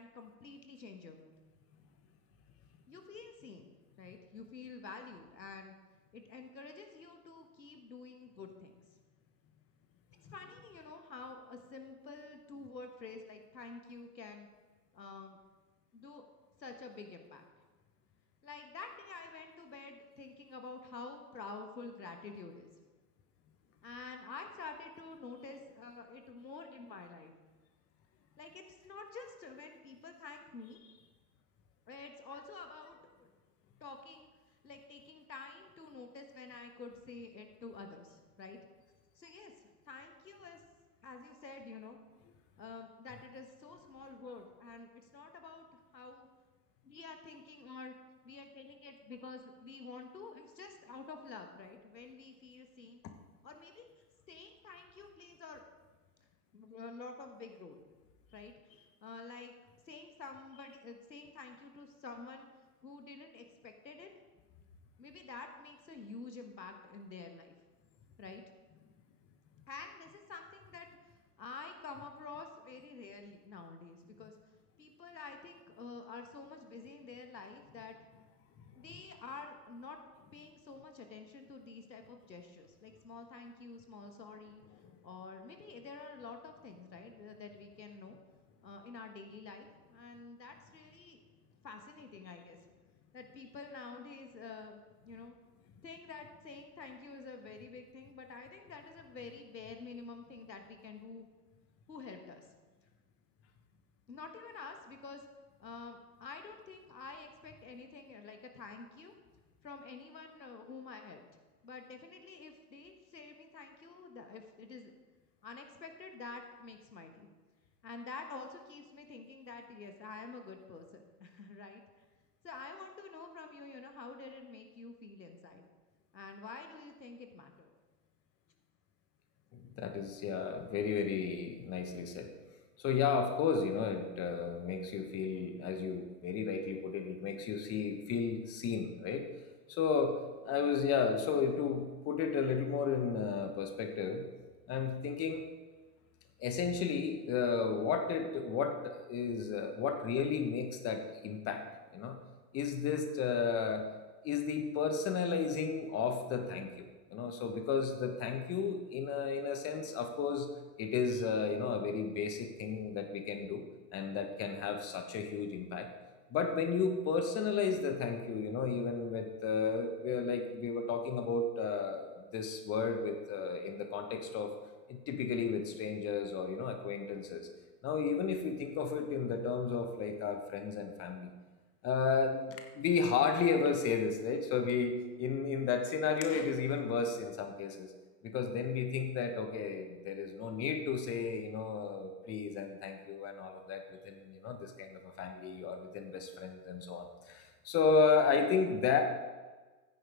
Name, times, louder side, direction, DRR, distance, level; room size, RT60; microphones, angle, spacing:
voice 1, 0.0-1.3 2.9-3.7 4.0-5.7 6.1-8.8 10.3-14.5 14.9-15.4 15.9-16.2 16.6-17.4 18.4-22.7 23.8-27.3 28.4-30.8 31.9-33.3 33.8-34.3 34.6-38.6 39.2-39.5 39.9-40.6 41.0-42.0 42.6-46.3 46.8-47.9 48.2-53.0 53.4-53.9 54.3-55.6 56.5-57.8 58.3-58.5 59.0-59.5 59.9-62.5 62.8-64.1 65.0-67.6 68.2-68.5 69.7-71.1 71.4-74.4 74.8-78.1 78.7-80.0 80.3-84.6 85.0-88.2 88.6-91.2 91.6-92.6 93.1-95.4 95.8-101.2 101.9-102.5 104.1-105.2 105.6-109.1 109.6-111.2 111.6-114.9 115.4-117.3 117.8-122.0 122.4-125.6 126.1-127.7, left 4 dB, 85° left, 6 dB, 1.6 m, -49 dB
voice 2, 129.5-132.3 132.8-139.3 139.7-140.2 140.4-144.3 144.7-145.4 146.4-151.6 151.9-152.2 152.5-153.9 154.2-160.5 160.8-163.6 163.9-165.9 166.3-174.5 174.9-177.5 177.8-181.3 181.8-187.9 188.2-199.0, left 6 dB, 30° left, 6 dB, 1.3 m, -33 dB
14.5 x 9.8 x 3.7 m, 1.3 s
hypercardioid pair, 105°, 50 cm